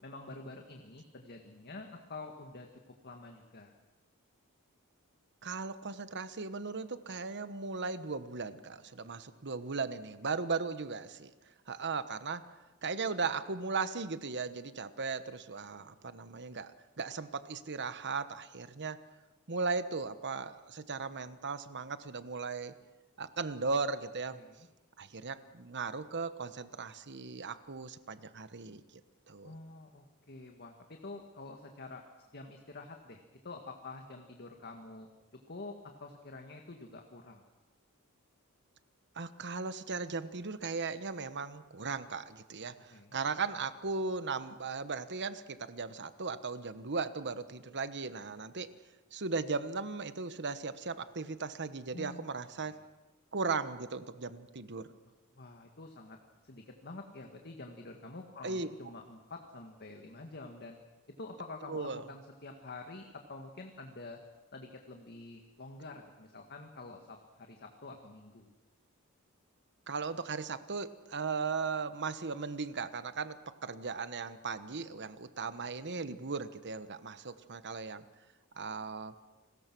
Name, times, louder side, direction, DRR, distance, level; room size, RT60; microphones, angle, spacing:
voice 1, 0.0-3.7 24.3-24.7 29.4-32.0 32.3-35.1 35.5-37.4 42.9-43.2 51.9-52.3 52.6-52.7 55.3-56.2 56.4-60.8 61.2-64.2 64.5-68.5, left 3 dB, 50° left, 4 dB, 1.8 m, -47 dB
voice 2, 5.4-11.3 11.7-12.4 12.8-19.0 19.5-22.7 23.2-24.4 25.0-28.8 29.3-29.5 39.1-48.7 49.1-52.8 53.3-54.9 58.4-58.7 61.7-62.1 69.9-78.0 78.5-79.1, right 4 dB, 55° right, 12 dB, 1.2 m, -37 dB
30.0 x 21.0 x 6.2 m, 1.1 s
head